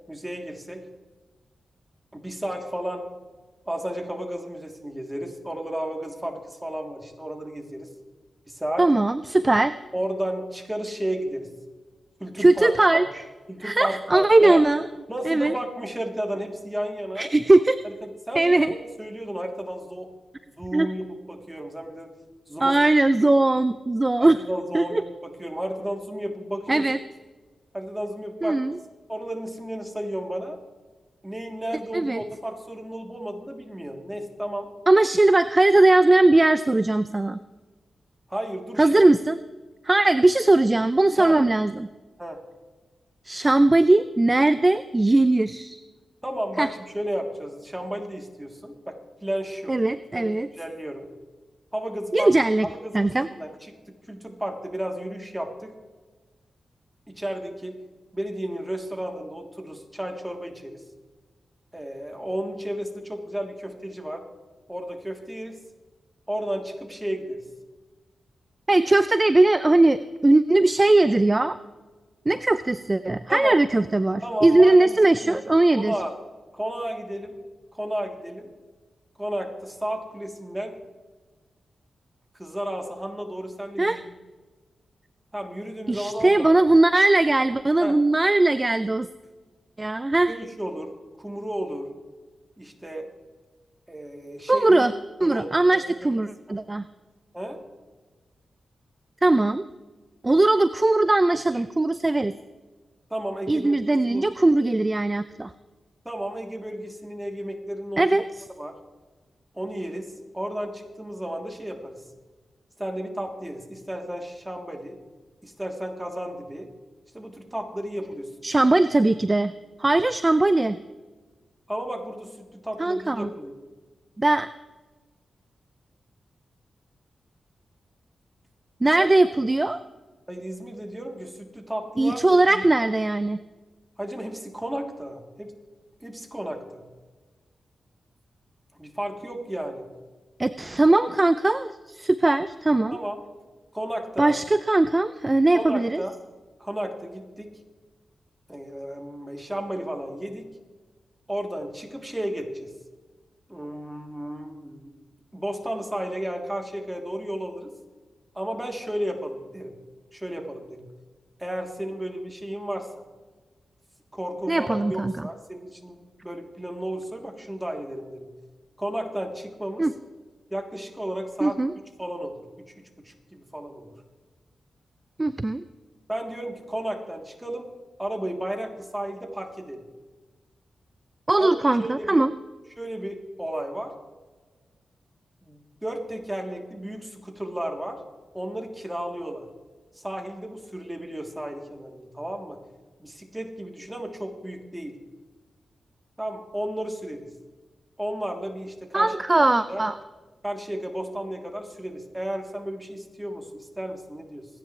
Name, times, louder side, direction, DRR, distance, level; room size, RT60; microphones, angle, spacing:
voice 1, 0.1-0.8 2.1-3.1 3.7-7.9 8.5-8.9 9.9-11.5 12.2-13.1 13.5-14.6 15.1-17.3 17.8-20.1 20.6-22.1 22.5-22.8 24.2-26.9 27.7-28.6 29.1-30.6 31.2-34.7 38.3-38.9 41.1-41.4 42.2-42.4 46.2-49.7 50.1-51.1 51.7-52.3 52.8-55.7 57.1-57.8 58.1-60.8 61.7-64.2 64.7-65.6 66.3-67.4 73.3-73.6 74.2-74.9 75.2-75.4 75.7-76.1 76.5-77.4 77.7-78.5 79.2-80.7 82.3-84.0 85.3-86.5 87.8-88.0 90.3-90.9 91.2-91.9 92.6-93.1 93.9-94.9 95.2-95.5 97.3-97.6 103.1-104.3 106.0-108.1 108.6-108.8 109.5-112.0 112.8-115.0 115.4-116.7 117.1-118.3 118.6-118.7 121.7-123.5 129.0-129.1 130.3-132.6 134.0-135.5 136.0-136.9 138.7-139.8 142.9-143.2 143.7-144.3 145.5-146.1 146.6-147.5 148.5-150.5 151.3-152.7 153.5-154.9 155.3-157.7 158.3-159.7 160.1-160.8 161.4-162.9 164.1-168.3 168.8-169.9 170.5-171.6 172.0-172.4 173.0-173.9 176.1-177.7 178.0-179.8 181.4-181.5 181.8-182.2 182.8-183.9 185.5-188.0 188.3-189.5 189.9-192.6 193.0-194.9 196.2-197.3 198.0-199.8 200.4-204.5, right 1 dB, 10° right, 2 dB, 3.2 m, -33 dB
voice 2, 8.8-9.8 12.4-13.2 13.6-14.8 15.2-15.5 17.2-17.8 18.3-18.7 20.7-20.9 22.6-24.4 24.7-25.0 26.7-27.0 28.4-28.8 31.9-32.2 34.9-37.4 38.8-39.4 39.8-41.9 43.3-45.8 46.6-46.7 49.7-50.5 52.1-52.7 52.9-53.3 68.7-71.6 72.3-75.9 83.8-84.0 85.9-89.1 89.8-90.3 94.5-94.9 95.2-96.8 99.2-99.6 100.2-102.3 103.5-105.5 108.0-108.2 118.4-119.5 119.8-120.8 122.8-123.3 124.2-124.5 128.8-129.8 132.0-133.4 140.4-143.0 144.2-146.0 164.5-165.1 169.8-169.9 171.4-171.7 175.2-175.6 181.3-182.3 198.9-200.0, right 2 dB, 30° right, 14 dB, 0.5 m, -20 dB
26.5 x 10.5 x 3.3 m, 1.3 s
supercardioid pair, 45°, 0 cm